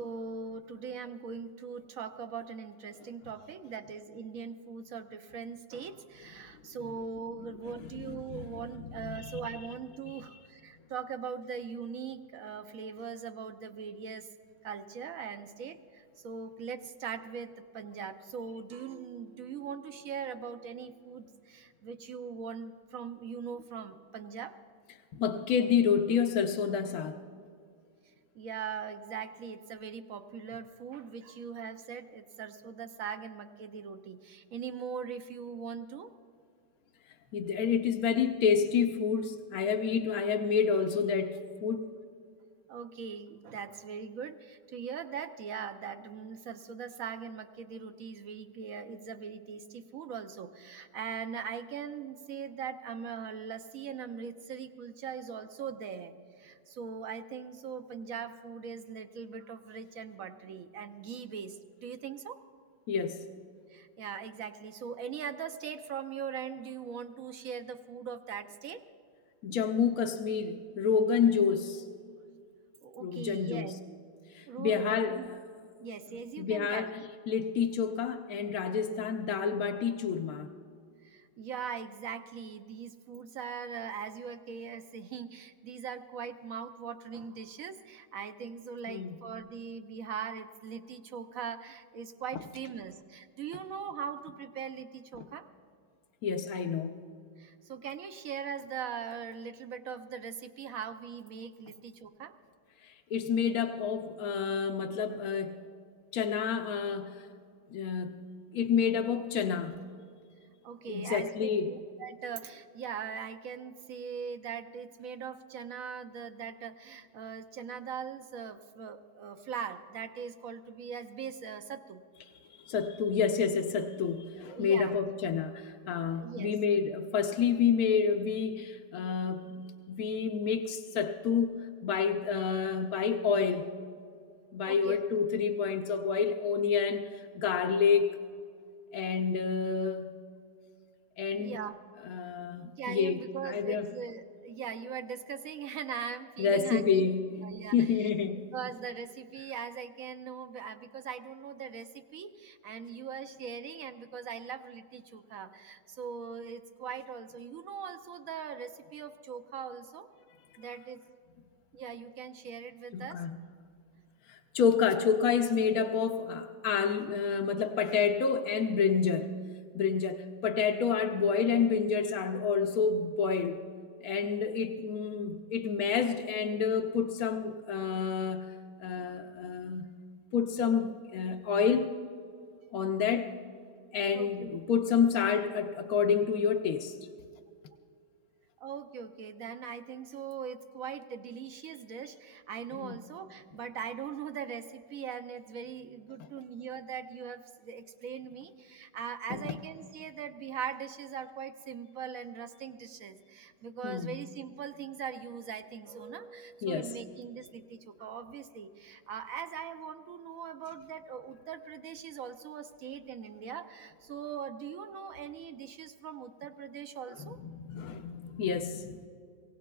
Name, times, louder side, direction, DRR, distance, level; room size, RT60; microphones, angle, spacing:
voice 1, 0.0-14.3 14.6-24.6 28.0-36.1 42.7-62.4 63.7-68.8 72.8-73.7 74.5-75.3 75.8-76.9 81.0-95.5 97.4-102.3 110.6-122.0 124.5-125.0 126.0-126.5 134.6-135.0 141.4-141.8 142.6-147.1 147.4-148.1 148.5-160.1 160.6-161.0 161.7-163.2 183.1-183.2 184.1-184.6 188.6-217.4, right 7 dB, 65° right, 9 dB, 0.9 m, -41 dB
voice 2, 7.8-8.4 9.1-9.2 25.1-27.2 37.3-41.9 62.9-63.2 69.4-71.8 73.0-73.7 74.3-75.4 76.4-76.9 77.3-80.5 88.9-89.1 95.1-95.3 96.2-96.9 102.8-105.6 106.1-107.3 107.7-108.2 108.5-109.7 110.9-111.7 122.6-129.5 129.9-133.7 134.5-138.2 138.9-140.1 141.2-141.6 142.1-143.2 143.5-143.9 146.4-147.5 147.7-148.5 162.9-163.4 164.3-169.3 169.7-173.6 174.0-178.5 178.8-179.9 180.3-181.9 182.7-183.3 183.9-187.0 192.7-193.0 199.3-199.6 203.8-204.2 206.6-206.9 217.5-218.9, left 6 dB, 65° left, 3 dB, 1.0 m, -29 dB
24.0 x 17.5 x 2.3 m, 2.3 s
omnidirectional pair, 1.9 m